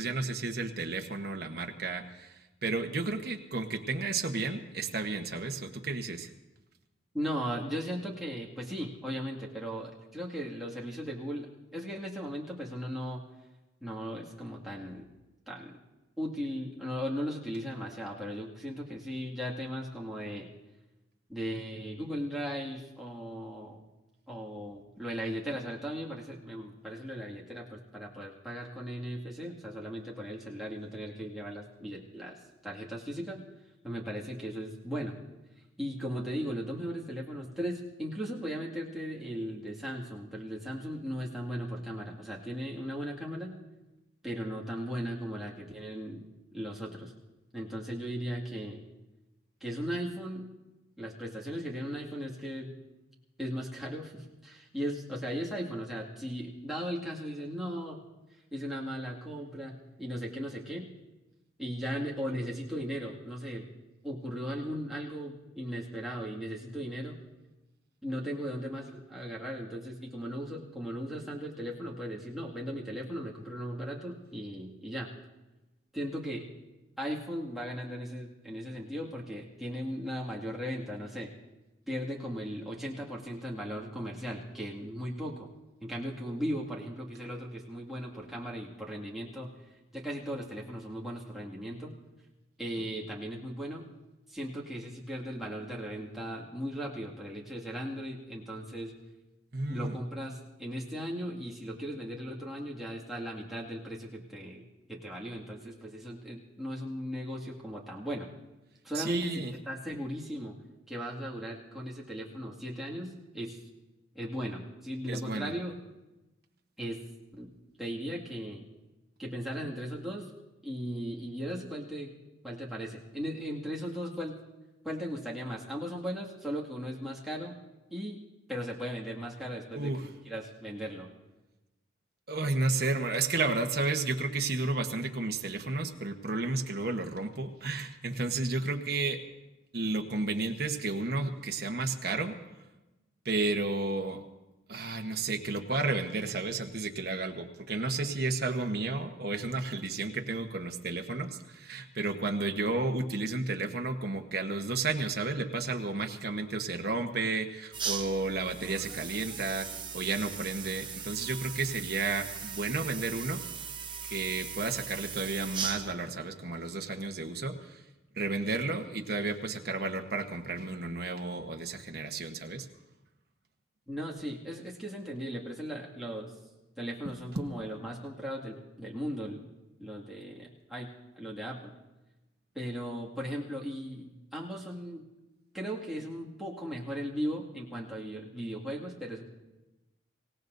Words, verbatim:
Ya no sé si es el teléfono, la marca, pero yo creo que con que tenga eso bien, está bien, ¿sabes? ¿O tú qué dices? No, yo siento que, pues sí, obviamente, pero creo que los servicios de Google, es que en este momento pues uno no, no es como tan, tan útil, no, no los utiliza demasiado, pero yo siento que sí, ya temas como de, de Google Drive o, o lo de la billetera, sobre todo a mí me parece, me parece lo de la billetera pues, para poder pagar con N F C, o sea, solamente poner el celular y no tener que llevar las, billet- las tarjetas físicas, pues me parece que eso es bueno. Y como te digo, los dos mejores teléfonos, tres, incluso podía meterte el de Samsung, pero el de Samsung no es tan bueno por cámara. O sea, tiene una buena cámara, pero no tan buena como la que tienen los otros. Entonces yo diría que, que es un iPhone, las prestaciones que tiene un iPhone es que es más caro. Y es, o sea, y es iPhone, o sea, si dado el caso dices, no, hice una mala compra y no sé qué, no sé qué, y ya, ne- o necesito dinero, no sé, ocurrió algún, algo inesperado y necesito dinero, no tengo de dónde más agarrar, entonces, y como no uso, como no usas tanto el teléfono, puedes decir, no, vendo mi teléfono, me compro uno más barato y, y ya. Siento que iPhone va ganando en ese, en ese sentido porque tiene una mayor reventa, no sé, pierde como el ochenta por ciento del valor comercial, que es muy poco. En cambio que un Vivo, por ejemplo, que es el otro que es muy bueno por cámara y por rendimiento, ya casi todos los teléfonos son muy buenos por rendimiento, eh, también es muy bueno. Siento que ese sí pierde el valor de reventa muy rápido por el hecho de ser Android, entonces lo Mm, compras en este año y si lo quieres vender el otro año ya está a la mitad del precio que te, que te valió. Entonces, pues eso eh, no es un negocio como tan bueno. Solamente si sí, estás segurísimo que vas a durar con ese teléfono siete años, es, es bueno. Si de lo es bueno. contrario, es, te diría que, que pensaras entre esos dos y, y vieras cuál te, cuál te parece. En- entre esos dos, ¿cuál, cuál te gustaría más? Ambos son buenos, solo que uno es más caro y, pero se puede vender más caro después de Uf. que quieras venderlo. Ay, no sé, hermano. Es que la verdad, ¿sabes? Yo creo que sí duro bastante con mis teléfonos, pero el problema es que luego los rompo. Entonces yo creo que lo conveniente es que uno que sea más caro, pero... Ay, no sé, que lo pueda revender, ¿sabes? Antes de que le haga algo. Porque no sé si es algo mío o es una maldición que tengo con los teléfonos, pero cuando yo utilizo un teléfono, como que a los dos años, ¿sabes? Le pasa algo mágicamente o se rompe, o la batería se calienta, o ya no prende. Entonces yo creo que sería bueno vender uno que pueda sacarle todavía más valor, ¿sabes? Como a los dos años de uso, revenderlo y todavía pues sacar valor para comprarme uno nuevo o de esa generación, ¿sabes? No, sí, es, es que es entendible, pero es la- los teléfonos son como de los más comprados del, del mundo, los de, ay, los de Apple. Pero, por ejemplo, y ambos son, creo que es un poco mejor el Vivo en cuanto a video- videojuegos, pero es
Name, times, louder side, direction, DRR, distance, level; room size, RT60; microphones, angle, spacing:
voice 1, 0.0-2.3 2.6-6.3 99.5-100.0 108.9-109.5 115.1-115.5 129.7-130.0 132.3-139.2 139.7-142.3 143.2-144.2 144.7-163.4 164.0-167.8 168.2-172.7, right 3 dB, 55° right, 4 dB, 1.1 m, -32 dB
voice 2, 7.1-13.2 13.8-15.1 15.5-15.8 16.2-20.5 21.3-23.8 24.3-32.4 32.6-33.4 33.8-35.1 35.8-43.6 44.2-46.3 46.5-47.1 47.5-48.8 49.6-50.5 51.0-52.7 53.4-58.0 58.5-60.9 61.6-63.7 64.0-67.2 68.0-75.1 75.9-76.5 77.0-81.3 81.9-85.5 85.8-89.5 89.9-91.9 92.6-93.8 94.3-98.9 99.7-104.6 104.9-108.3 108.8-110.5 110.9-113.6 114.1-115.7 116.8-117.0 117.3-117.5 117.8-118.6 119.2-120.3 120.6-122.1 122.4-124.4 124.8-127.5 127.9-128.2 128.5-131.1 173.9-176.3 176.8-179.4 179.8-181.7 182.5-185.0 185.5-189.2, equal, ahead, -5 dB, 2.1 m, -37 dB
sound 1, 157.7-165.9, right 7 dB, 25° right, 0.8 m, -39 dB
25.0 x 17.0 x 2.7 m, 1.1 s
head